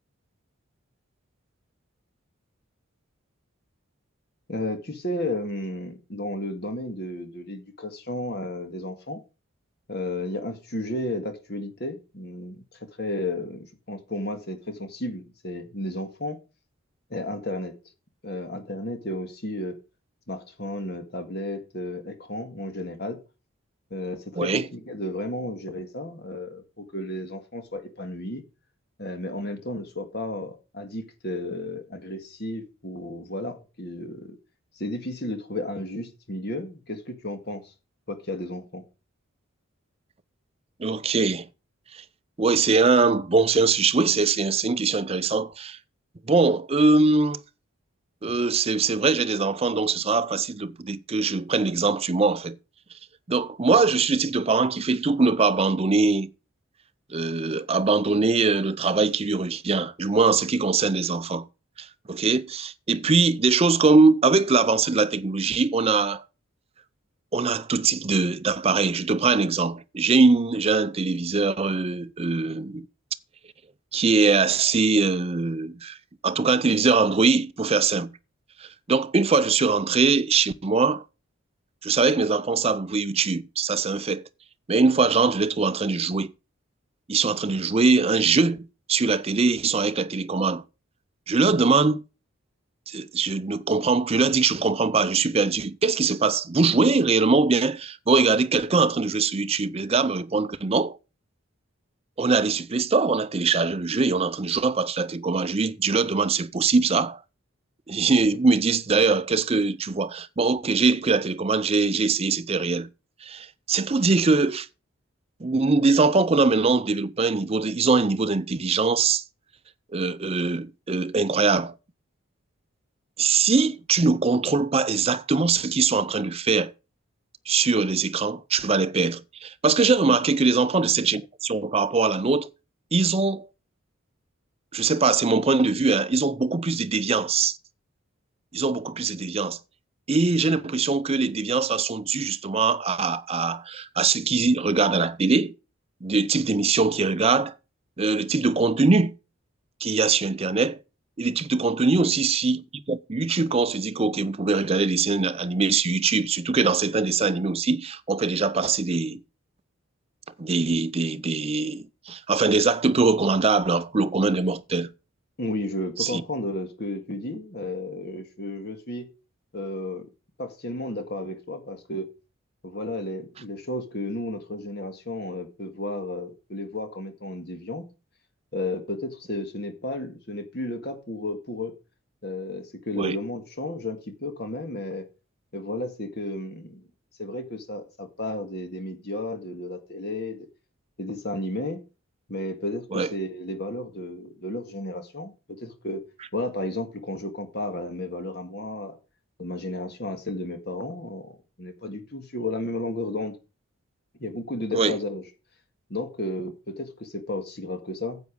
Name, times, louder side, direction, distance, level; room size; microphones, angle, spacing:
voice 1, 4.5-9.2 9.9-16.4 17.1-17.7 18.2-19.8 20.3-23.2 23.9-28.4 29.0-34.4 34.7-37.7 38.1-38.8 130.0-130.2 151.9-152.2 165.4-169.1 169.5-170.1 170.4-172.1 172.6-177.8 178.5-181.7 182.2-185.1 185.5-186.9 187.2-190.5 191.0-191.8 192.3-196.0 196.3-199.0 199.4-203.4 204.2-205.2 205.9-208.2, left 1 dB, 50° left, 1.9 m, -33 dB
voice 2, 40.8-41.5 41.9-42.0 42.4-45.8 46.3-47.4 48.2-52.6 53.3-56.3 57.1-61.5 61.8-66.2 67.3-72.9 73.9-76.0 76.2-78.2 78.6-81.0 81.8-84.2 84.7-86.3 87.1-88.6 88.9-90.6 91.3-92.0 92.9-101.0 102.2-107.2 107.9-112.9 113.2-114.7 115.4-119.2 119.9-121.7 123.2-126.7 127.5-132.5 132.9-133.5 134.7-137.6 138.5-139.6 140.1-145.5 146.0-147.5 148.0-149.2 149.8-150.8 151.2-159.2 160.4-164.9 166.0-166.2 183.0-183.2 192.9-193.1 204.7-205.0, right 4 dB, 30° right, 0.5 m, -22 dB
9.6 x 8.1 x 5.2 m
head